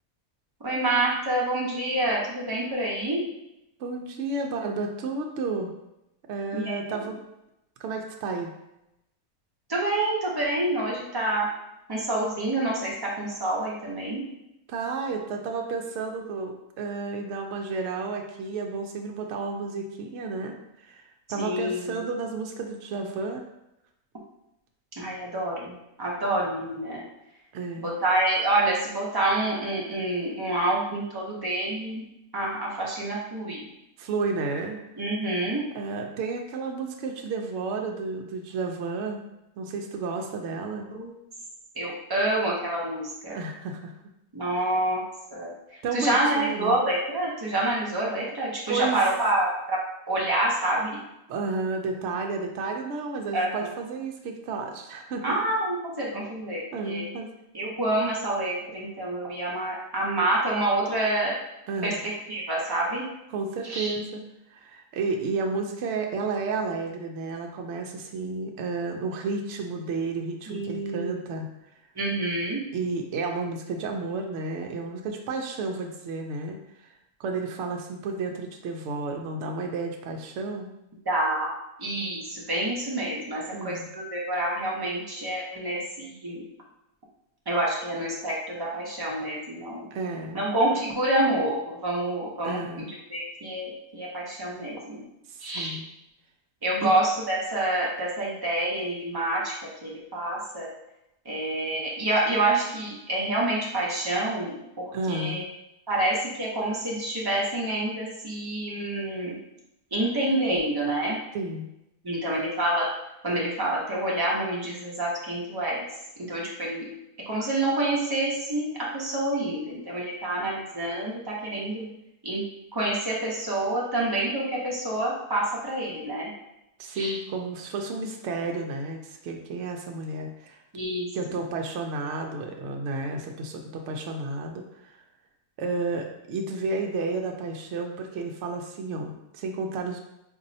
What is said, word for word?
Oi, Marta, bom dia. Tudo bem por aí? Bom dia, Bárbara. Tudo? E É, aí? tava... Como é que tu tá aí? Tô bem, tô bem. Hoje tá um solzinho, não sei se tá com sol aí também. Tá, eu ta- tava pensando eh, em dar uma geral aqui. É bom sempre botar uma musiquinha, né? Tava Sim. pensando nas músicas do Djavan. Ai, adoro. Adoro, menina. É, Botar, olha, se botar um, um, um, um álbum todo dele, a, a faxina flui. flui, né? Uhum. Eh, tem aquela música Eu Te Devoro do, do Djavan. Não sei se tu gosta dela. Putz, eu amo aquela música. Nossa. Tão Tu já bonitinha, analisou né? a letra? Tu já analisou a letra? Tipo, já parou Pois, pra, pra olhar, sabe? aham, detalhe, a detalhe, não, mas a gente pode fazer isso. O que que tu acha? Ah, vamos fazer, vamos fazer, Aham, porque faz- eu amo essa letra, então eu ia amar, amar ter uma outra aham, perspectiva, sabe? com certeza. E, e a música, é- ela é alegre, né? Ela começa assim, eh, no ritmo dele, o ritmo que ele Sim. canta. Uhum. E é uma música de amor, né? É uma música de paixão, vou dizer, né? Quando ele fala assim, por dentro eu te devoro, não dá uma ideia de paixão? Dá. Isso, bem isso mesmo. Essa coisa É, do devorar realmente é nesse, eu acho que é no espectro da paixão mesmo, não, é, não configura amor. Vamos, vamos aham, dizer que é, que é paixão mesmo. sim. Eu E, gosto dessa, dessa ideia enigmática que ele passa. É, e eu, e eu acho que é realmente paixão, ah, porque parece que é como se eles estivessem ainda se hum, entendendo, né? sim, Então ele fala, quando ele fala, teu olhar não me diz exato quem tu és. Então, tipo, ele é como se ele não conhecesse a pessoa ainda. Então ele tá analisando e tá querendo em- conhecer a pessoa também pelo que a pessoa passa pra ele, né? sim, como se fosse um mistério, né? Diz, Quem, quem é essa mulher que eu tô Isso. apaixonado, eh, né? Essa pessoa que eu tô apaixonado. E tu vê a ideia da paixão, porque ele fala assim, ó, sem contar os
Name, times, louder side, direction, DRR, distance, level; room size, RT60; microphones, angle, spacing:
voice 1, 0.6-3.2 6.5-7.0 9.7-11.5 11.9-14.3 21.4-22.0 25.0-27.0 27.8-32.0 32.3-33.6 34.9-35.6 40.9-41.1 41.7-43.4 44.3-45.0 45.3-49.8 50.1-51.0 53.3-53.7 55.2-57.1 57.5-61.3 61.8-63.1 63.6-63.9 70.5-71.3 71.9-72.6 81.1-81.5 81.8-86.4 87.5-89.9 90.3-95.0 95.4-95.7 96.6-99.5 99.8-100.7 101.2-105.4 105.9-109.3 109.9-111.2 112.0-112.9 113.2-115.8 116.3-116.9 117.3-121.9 122.2-122.4 122.7-126.3 126.9-127.2 130.7-131.4, right 1 dB, 35° right, -5 dB, 0.3 m, -27 dB
voice 2, 3.8-5.7 6.3-7.2 7.8-8.5 14.7-23.4 27.5-27.9 34.0-34.8 35.7-39.2 39.6-40.9 43.3-43.9 45.8-46.7 48.7-49.0 51.3-55.4 56.7-57.3 61.7-62.0 63.3-64.2 64.5-71.5 72.7-76.6 77.2-80.7 83.5-83.9 89.9-90.4 92.4-92.8 95.3-95.9 96.8-96.9 104.9-105.4 111.3-111.7 126.8-130.6 131.1-135.0 135.6-140.0, right 3 dB, 65° right, 3 dB, 0.7 m, -32 dB
4.0 x 2.6 x 2.6 m, 0.87 s
omnidirectional pair, 1.6 m